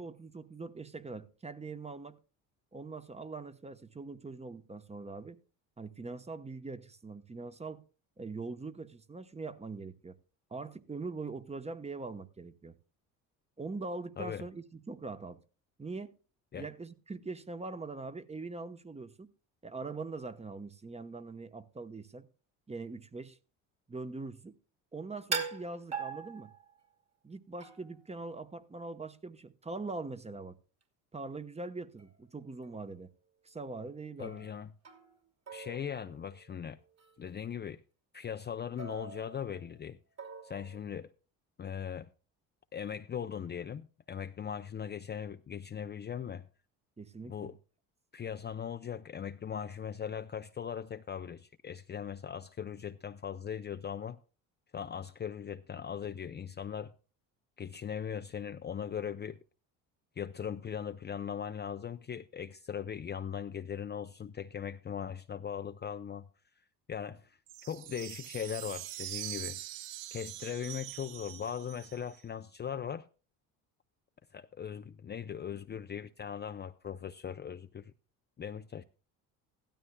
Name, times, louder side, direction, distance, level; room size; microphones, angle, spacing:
voice 1, 0.0-2.2 2.7-5.4 5.8-7.8 8.2-10.2 10.5-12.8 13.6-15.4 15.8-16.1 16.5-19.3 19.6-22.3 22.7-23.4 23.9-24.6 24.9-26.5 27.2-30.6 31.1-33.1 33.4-34.4 47.0-47.5, right 3 dB, 15° right, 1.0 m, -42 dB
sound 1, 25.3-26.9 27.6-28.0 32.0-32.1 32.6-32.9 34.2-35.2 35.5-36.5 37.0-37.2 38.8-39.8 40.2-40.8, right 5 dB, 40° right, 2.7 m, -42 dB
voice 2, 34.2-34.7 35.5-36.8 37.2-37.8 38.1-40.0 40.4-41.1 41.6-42.1 42.7-46.5 47.3-47.6 48.1-54.2 54.7-56.9 57.6-59.4 60.2-66.3 66.9-69.6 70.1-73.1 74.3-77.9 78.4-78.8, left 8 dB, 25° left, 0.5 m, -39 dB
sound 2, 67.5-72.2, right 16 dB, 90° right, 0.6 m, -43 dB
16.0 x 12.5 x 2.2 m
supercardioid pair, 75°, 39 cm